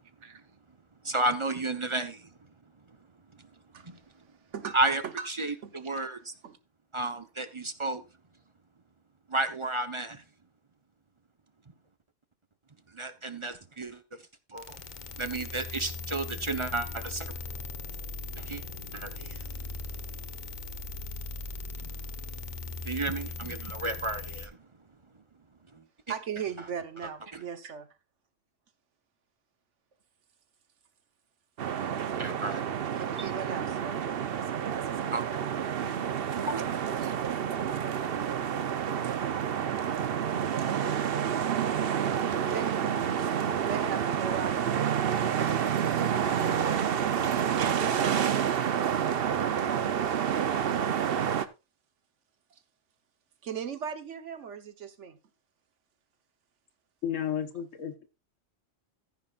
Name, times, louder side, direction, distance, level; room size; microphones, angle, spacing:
voice 1, 1.0-2.3 3.8-4.0 4.7-6.3 6.9-8.0 9.3-10.2 12.9-14.0 14.5-14.8 15.2-17.3 18.4-18.6 18.9-19.4 22.8-24.5 25.7-25.8 27.3-27.4 32.2-32.6 33.2-33.3 35.1-35.2 35.8-36.0 36.4-36.6, right 2 dB, 30° right, 0.8 m, -32 dB
sound 1, 14.6-24.5, left 3 dB, 40° left, 1.2 m, -39 dB
voice 2, 26.1-27.9 33.2-34.0 42.3-42.8 43.5-48.2 49.9-50.0 53.4-55.2, right 7 dB, 70° right, 1.4 m, -39 dB
sound 2, 31.6-51.5, right 8 dB, 55° right, 0.9 m, -29 dB
voice 3, 57.0-58.1, left 9 dB, 85° left, 1.6 m, -32 dB
14.5 x 9.6 x 2.4 m
omnidirectional pair, 1.3 m